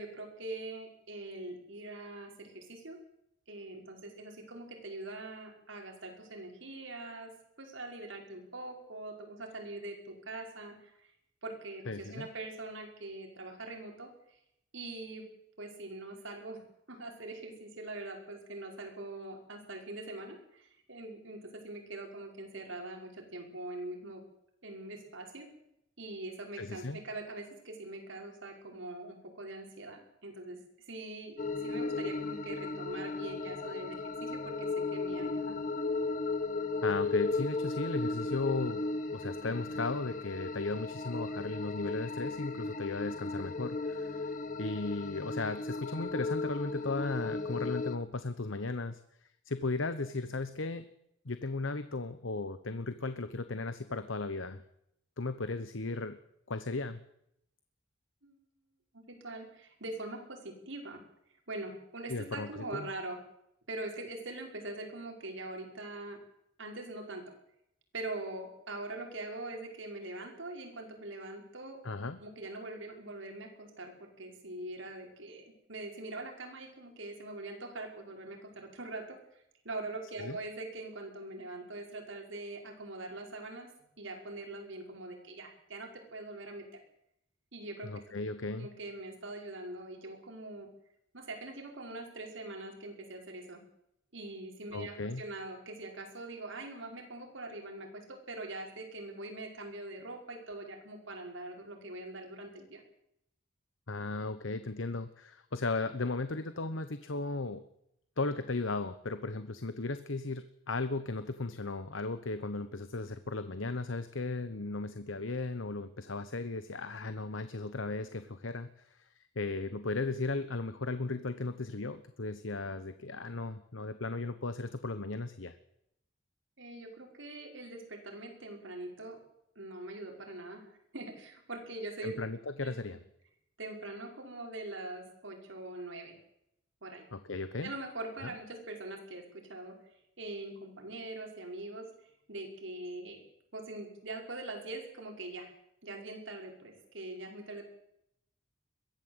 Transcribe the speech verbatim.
Yo creo que el ir a hacer ejercicio, eh, entonces es así como que te ayuda a gastar tus energías, pues a liberarte un poco, te gusta salir de tu casa, porque pues Sí, yo sí, soy sí. una persona que trabaja remoto y pues si no salgo a hacer ejercicio, la verdad pues que no salgo hasta el fin de semana. En- Entonces sí me quedo como que encerrada mucho tiempo en un mismo, en un espacio y eso me, Sí, sí, can- sí. me cabe- a veces que sí me causa como un poco de ansiedad. Entonces sí, sí me gustaría como que retomar bien ya eso del ejercicio porque sé que me ayuda. Ah, okey. Sí, de hecho, sí, el ejercicio, o sea, está demostrado de que te ayuda muchísimo a bajar los niveles de estrés, e incluso te ayuda a descansar mejor. Y, o sea, se escucha muy interesante realmente toda cómo realmente cómo pasan tus mañanas. Si pudieras decir: "¿Sabes qué? Yo tengo un hábito o tengo un ritual que lo quiero tener así para toda la vida", ¿tú me podrías decir cuál sería? Un ritual de forma positiva. Bueno, bueno, Y este de está forma como positiva. raro, pero es que este lo empecé a hacer como que ya ahorita, antes no tanto, pero ahora lo que hago es de que me levanto y en cuanto me levanto, Ajá. como que ya no volver volverme a acostar, porque si era de que me si miraba la cama y como que se me volvía a antojar, pues volverme a acostar otro rato. Ahora lo que Sí, hago sí. es de que en cuanto me levanto es tratar de acomodar las sábanas y ya ponerlas bien como de que ya, ya no te puedes volver a meter. Y yo creo que eso Okey, okey. como que me ha estado ayudando, y llevo como, no sé, apenas llevo como unas tres semanas que empecé a hacer eso, y sí me ha Okey. funcionado, que si acaso digo: "Ay, nomás me pongo por arriba, me acuesto", pero ya es de que me voy y me cambio de ropa y todo, ya como para andar lo que voy a andar durante el día. Ah, okey, te entiendo. O sea, de momento ahorita todo me has dicho todo lo que te ha ayudado, pero, por ejemplo, si me tuvieras que decir algo que no te funcionó, algo que cuando lo empezaste a hacer por las mañanas, ¿sabes qué? No me sentía bien, o lo empezaba a hacer y decía: "Ah, no manches, otra vez, qué flojera". Eh, ¿me podrías decir al a lo mejor algún ritual que no te sirvió? Que tú decías de que: "Ah, no, no, de plano yo no puedo hacer esto por las mañanas", y ya. Eh, yo creo que el despertarme tempranito no me ayudó para nada, porque yo soy ¿Tempranito a qué hora sería? temprano como de las ocho o nueve por ahí. Okey, Y okey. a lo mejor para Ajá. muchas personas que he escuchado en compañeros y amigos de que, pues, en ya después de las diez como que ya, ya es bien tarde, pues, que ya es muy tarde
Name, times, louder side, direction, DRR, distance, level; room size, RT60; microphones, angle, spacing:
voice 1, 0.0-3.0 3.5-7.3 7.6-11.1 11.4-14.4 14.7-15.2 15.6-16.6 16.9-24.2 24.6-25.5 26.0-35.6 58.2-58.4 58.9-61.0 61.5-63.2 63.7-66.2 66.6-67.3 67.9-71.8 72.2-75.4 75.7-83.7 84.0-86.8 87.5-88.2 88.6-90.7 91.1-93.6 94.1-102.8 126.6-129.2 129.5-132.1 132.6-132.7 133.6-136.1 136.8-137.1 137.6-139.8 140.2-143.2 143.5-145.5 145.8-147.7, right 2 dB, 80° right, 2 dB, 5.2 m, -43 dB
voice 2, 11.9-12.3 26.6-27.0 36.8-38.8 39.1-44.3 44.6-49.0 49.4-50.8 51.2-54.6 55.2-56.2 56.5-57.0 62.1-62.9 71.8-72.2 80.2-80.4 87.8-88.7 94.7-95.2 103.9-107.6 108.2-119.1 119.4-125.6 132.0-133.0 137.1-137.7 138.2-138.3, left 3 dB, 85° left, 11 dB, 1.1 m, -36 dB
sound 1, 31.4-48.0, left 3 dB, 40° left, 1.5 m, -35 dB
22.5 x 15.0 x 8.1 m, 0.78 s
head